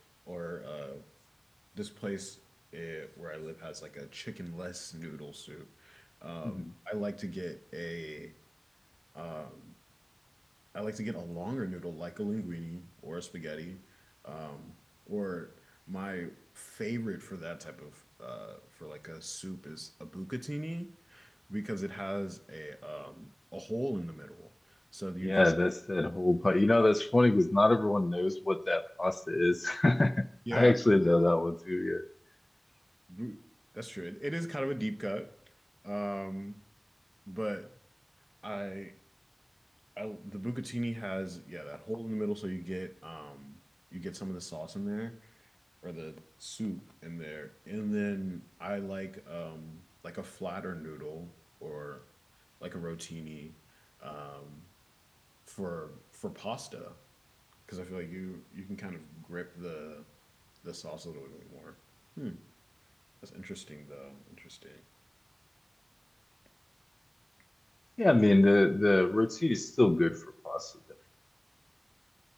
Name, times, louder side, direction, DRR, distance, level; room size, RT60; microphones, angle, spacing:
voice 1, 0.3-1.0 1.7-2.4 2.7-8.3 9.1-9.7 10.7-13.8 14.2-14.7 15.1-15.5 15.9-24.5 24.9-25.4 30.5-30.7 33.1-33.4 33.7-35.3 35.8-36.6 37.3-37.7 38.4-38.9 40.0-43.6 43.9-45.1 45.8-51.3 51.6-52.0 52.6-53.5 54.0-54.7 55.5-56.9 57.7-60.1 60.6-61.7 62.2-62.4 63.2-64.8, right 1 dB, 15° right, 8 dB, 1.2 m, -39 dB
voice 2, 25.2-30.2 30.5-32.0 68.0-70.2 70.4-70.7, left 2 dB, 50° left, 13 dB, 0.6 m, -25 dB
16.5 x 8.3 x 5.7 m, 0.65 s
wide cardioid pair, 55°, 0 cm